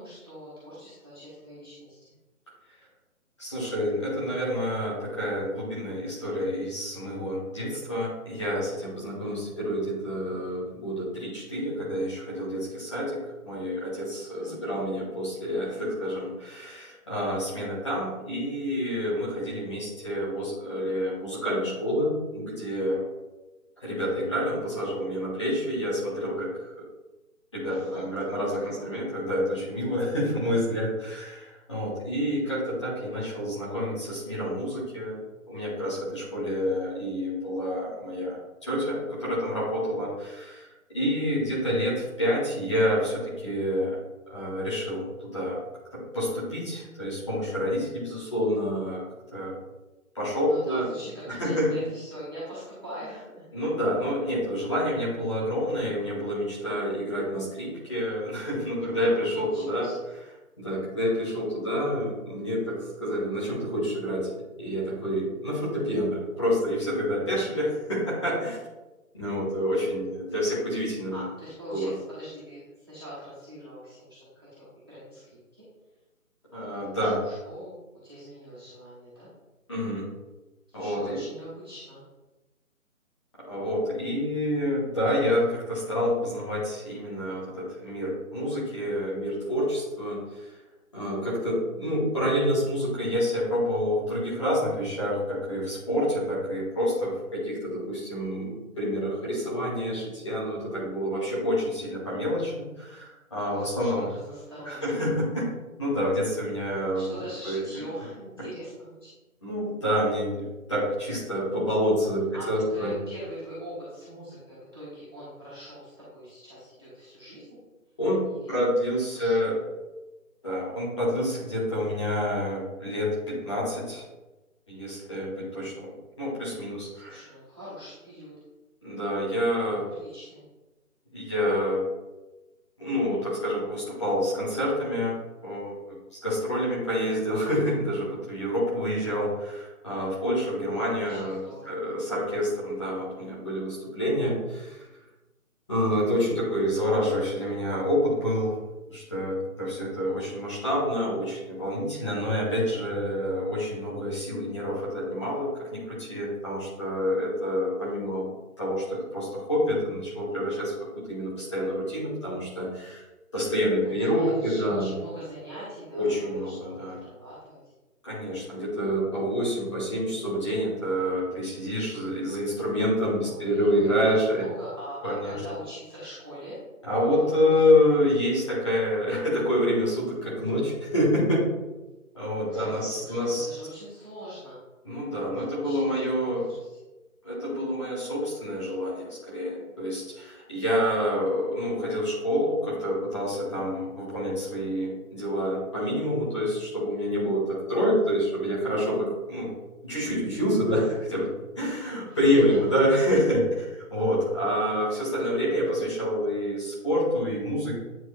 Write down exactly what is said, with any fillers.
что творчество- часть твоей личности? Слушай, это, наверно, такая глубинная история из моего детства. Я с этим познакомился впервые где-то года три-четыре, когда я ещё ходил в детский садик. Мой отец, э, забирал меня после, так скажем, а, смены там, и мы ходили вместе возле музыкальной школы, где ребята играли. Он посаживал меня на плечи, я смотрел, как ребята там играют на разных инструментах. Да, это очень мило, на мой взгляд. Вот, и как-то так я начал знакомиться с миром музыки. У меня как раз в этой школе и была моя тётя, которая там работала. И где-то лет в пять я всё-таки, а, решил туда как-то поступить, то есть с помощью родителей, безусловно, как-то пошёл Ну да, туда. звучит так: "Деньги- это всё, я поступаю". Ну да, но нет, желание у меня было огромное, и у меня была мечта играть на скрипке. Но когда я Мгм, пришёл ничего туда себе. да, когда я пришёл туда, мне так сказали: "На чём ты хочешь играть?" И я такой: "На фортепиано". Просто, и все тогда опешили. Ну вот, очень для всех А, удивительным то есть, было. получается, подожди, ты сначала транслировал всем, что ты хотел играть на скрипке, А, потом да. пошёл в школу, у тя изменилось желание, да? Мгм. Слушай, Вот, это и очень необычно. А, вот, и да, я как-то стал познавать именно вот этот мир музыки, мир творчества. А, как-то, ну, параллельно с музыкой я ся пробовал в других разных вещах, как и в спорте, так и просто в каких-то, допустим, примерах рисования, шитья. Но это так было вообще очень сильно по мелочи. А, в основном Что-то разностороннее. ну да, в детстве у меня Что был даже такой шитьё? Интересно очень. Ну да, мне н так чисто побаловаться А хотелось вот, э, порой. первый твой опыт с музыкой, в итоге он прошёл с тобой, сейчас идёт всю жизнь Он или с продлился да, он продлился где-то у меня лет пятнадцать, если быть точным. Ну, плюс-минус. Слушай, ну, хороший период. Да, я Приличный. я, ну, так скажем, выступал с концертами, о, с гастролями поездил, даже вот в Европу выезжал, а, в Польшу, в Вообще Германию с здорово. э, с оркестром. Да, вот у меня были выступления. А, это очень такой завораживающий для меня опыт был, потому что как-то всё это очень масштабно, очень волнительно, но и опять же очень много сил и нервов это отнимало, как ни крути. Потому что это, помимо того, что это просто хобби, это начало превращаться в какую-то именно постоянную рутину, потому что постоянные Ну да, это тренировки, же да. очень много занятий, да, Очень надо же много, много да. отрабатывать. Конечно, где-то по восемь, по семь часов в день- это ты сидишь з за инструментом, без перерыва Ого, это играешь, и много. А а когда Конечно. учиться в школе? А вот, э, есть такая такое время суток, как ночь. Вот, да, нас Слушай, ну это нас же очень сложно Ну да, но это было в этом моё возрасте. это было моё собственное желание скорее. То есть я, ну, ходил в школу, как-то пытался там выполнять свои дела по минимуму, то есть чтобы у меня не было так троек, то есть чтобы я хорошо как ну, чуть-чуть учился, да, хотя бы приемлемо, да. Вот, а всё остальное время я посвящал и спорту, и музыке.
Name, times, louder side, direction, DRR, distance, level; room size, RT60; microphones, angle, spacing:
voice 1, 0.0-2.0 14.3-14.9 27.6-28.1 28.4-28.9 50.4-53.2 58.8-60.1 71.1-75.6 76.5-77.7 78.0-79.3 80.7-82.0 103.4-104.9 106.9-109.1 112.3-117.6 118.2-118.6 119.1-119.4 125.5-125.8 126.9-128.3 129.9-130.4 140.6-141.9 163.8-167.6 173.3-173.9 174.2-176.6 177.2-177.5 182.4-184.6 185.3-186.7 200.7-201.0 202.1-202.7, equal, 15° right, -12 dB, 1.0 m, -42 dB
voice 2, 3.4-23.0 23.8-26.7 27.5-35.1 35.5-38.4 38.6-43.9 44.3-45.6 45.9-49.0 49.3-49.5 50.1-50.8 51.3-51.7 53.5-59.9 60.6-64.3 64.6-68.6 69.1-71.3 71.7-71.9 76.5-77.2 79.7-80.0 80.7-81.2 83.5-90.4 90.9-104.1 104.6-105.4 105.8-107.1 107.4-107.6 109.4-112.9 118.0-118.2 118.5-119.5 120.4-124.0 124.7-127.2 128.8-129.8 131.1-131.8 132.8-135.2 135.4-135.7 136.1-141.4 141.6-144.8 145.7-148.6 148.9-158.2 158.6-160.7 161.1-163.0 163.3-164.9 165.9-167.0 168.0-174.4 175.0-175.4 176.8-181.4 182.1-183.4 184.8-186.4 187.2-199.5 199.8-200.8 201.1-201.3 201.6-207.7, equal, 20° left, -8 dB, 1.5 m, -28 dB
9.1 x 3.2 x 3.3 m, 1.1 s
hypercardioid pair, 180°, 42 cm